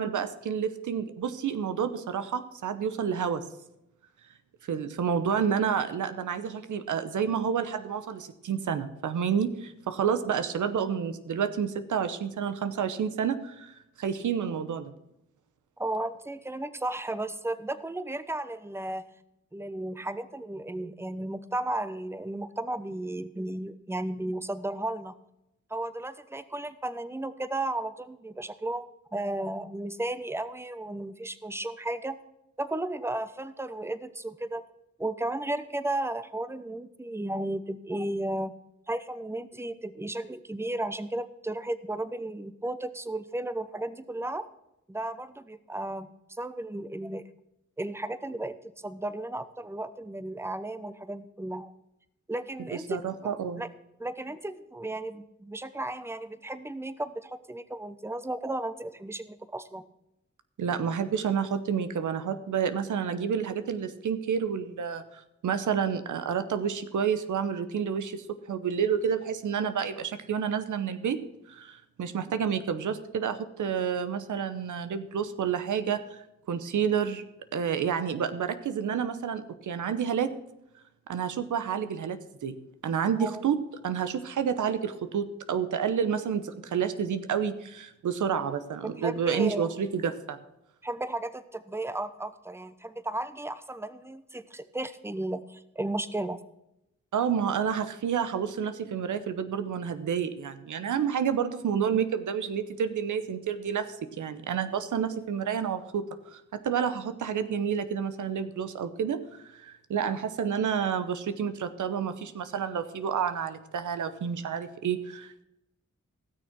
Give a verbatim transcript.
بقى سكين ليفتنج. بصي الموضوع بصراحه ساعات بيوصل لهوس في في موضوع ان انا لا ده انا عايزه شكلي يبقى زي ما هو لحد ما اوصل ل ستين سنه، فاهماني؟ فخلاص بقى الشباب بقوا من دلوقتي من ستة وعشرين سنه ل خمسة وعشرين سنه خايفين من الموضوع ده. اه انت كلامك صح، بس ده كله بيرجع لل للحاجات ال... ال- يعني المجتمع ال- المجتمع بي... بي... يعني بيصدرها لنا. هو دلوقتي تلاقي كل الفنانين وكده على طول بيبقى شكلهم آه مثالي قوي ومفيش في وشهم حاجة. ده كله بيبقى فلتر وإيديتس وكده. وكمان غير كده حوار ان انت يعني تبقي آه، خايفة من ان انت تبقي شكلك كبير، عشان كده بتروحي تجربي البوتوكس والفيلر والحاجات دي كلها. ده برضو بيبقى بسبب ال... ال... الحاجات اللي بقت تتصدر لنا اكتر الوقت من الاعلام والحاجات دي كلها. لكن انت بصراحه اه لك- لكن انت يعني بشكل عام يعني بتحبي الميك اب، بتحطي ميك اب وانت نازله كده، ولا انت بتحبيش الميك اب اصلا؟ لا ما احبش انا احط ميك اب. انا احط ب- مثلا اجيب الحاجات السكين كير وال مثلا ارطب وشي كويس واعمل روتين لوشي الصبح وبالليل وكده، بحيث ان انا بقى يبقى شكلي وانا نازله من البيت مش محتاجه ميك اب. جاست كده احط آه، مثلا ليب جلوس ولا حاجه، كونسيلر. آه، يعني ب- بركز ان انا مثلا اوكي انا عندي هالات، انا هشوف بقى هعالج الهالات ازاي. انا عندي خطوط، انا هشوف حاجه تعالج الخطوط او تقلل مثلا، ما تخليهاش تزيد قوي بسرعه مثلا بما بتحبي اني بشرتي جافه. بتحبي الحاجات الطبيه أك- اكتر، يعني بتحبي تعالجي احسن من ان انت تخ- تخفي ال- المشكله. اه ما انا هخفيها، هبص لنفسي في المرايه في البيت برضو وانا هتضايق يعني. يعني اهم حاجه برضو في موضوع الميك اب ده مش ان انت ترضي الناس، انت ترضي نفسك. يعني انا باصه لنفسي في المرايه انا مبسوطه، حتى بقى لو هحط حاجات جميله كده مثلا ليب جلوس او كده، لا انا حاسه ان انا بشرتي مترطبه، ما فيش مثلا لو في بقع انا عالجتها، لو في مش عارف ايه.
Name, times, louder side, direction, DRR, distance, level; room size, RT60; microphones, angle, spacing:
voice 1, 0.0-3.4 4.7-14.8 52.7-53.6 60.6-71.2 71.5-77.2 77.5-80.3 81.1-82.6 82.8-83.6 83.8-90.4 97.1-115.4, right 7 dB, 85° right, 11 dB, 0.9 m, -29 dB
voice 2, 15.8-19.0 19.5-25.1 25.7-32.2 32.6-34.6 35.0-38.5 38.9-44.5 44.9-47.2 47.8-48.6 48.8-51.7 52.3-53.7 54.0-59.8 83.2-83.4 88.8-89.7 90.8-96.4, right 1 dB, 10° right, 13 dB, 0.9 m, -34 dB
16.5 x 6.5 x 6.1 m, 0.86 s
cardioid pair, 50°, 30 cm